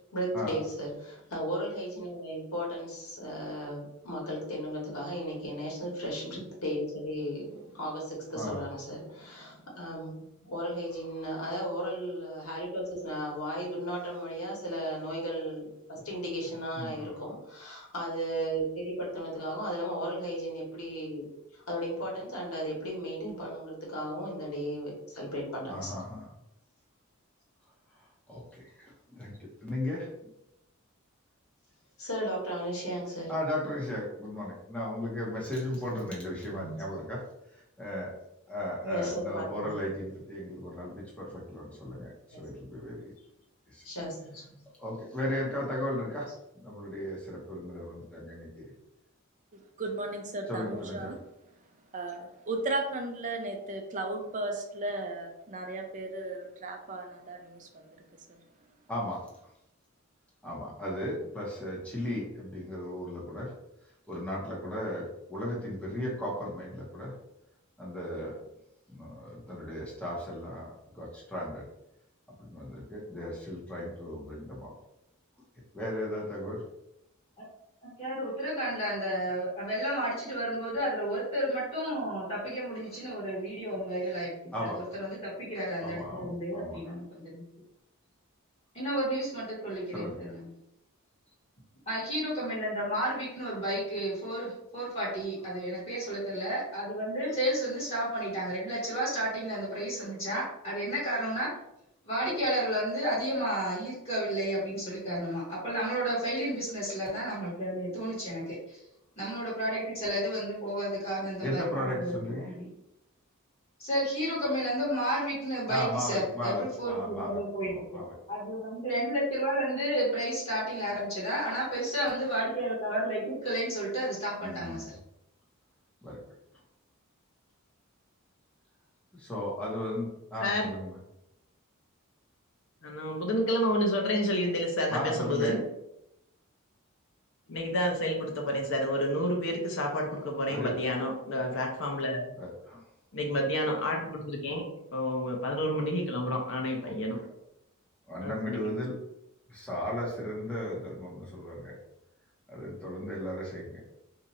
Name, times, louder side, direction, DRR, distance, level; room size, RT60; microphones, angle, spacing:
voice 1, 0.1-21.3 21.5-25.9 32.0-33.3 35.8-36.2 36.5-37.0 38.8-39.7 42.3-42.4 43.8-44.6 45.3-45.4, equal, 85° left, -3 dB, 1.2 m, -35 dB
voice 2, 16.8-17.1 25.7-26.3 28.3-29.3 29.6-30.1 33.3-37.2 37.8-38.1 38.5-42.1 42.4-43.1 43.7-43.8 44.8-46.3 46.6-48.7 50.5-51.1 58.9-59.2 60.4-63.5 64.1-67.1 67.8-68.3 68.9-71.6 72.4-74.7 75.7-76.6 84.5-84.8 85.8-86.8 89.9-90.3 111.4-112.5 115.7-118.1 124.4-124.9 126.0-126.2 129.1-131.0 134.9-135.5 140.5-140.8 142.4-142.8 146.8-146.9 148.1-148.9 149.5-151.7 152.5-153.8, left 1 dB, 5° left, -5 dB, 1.0 m, -36 dB
voice 3, 49.5-51.2 51.9-57.9 58.3-58.4, right 2 dB, 35° right, 3 dB, 0.5 m, -35 dB
voice 4, 78.0-87.4 88.7-90.5 91.9-101.5 102.0-108.8 109.2-112.7 113.8-117.7 118.3-125.0, right 1 dB, 30° left, -6 dB, 1.4 m, -32 dB
voice 5, 132.8-135.6 137.5-142.4 143.1-144.6 144.9-147.2 148.2-148.8, equal, 60° left, 1 dB, 0.7 m, -30 dB
2.7 x 2.5 x 4.2 m, 0.84 s
head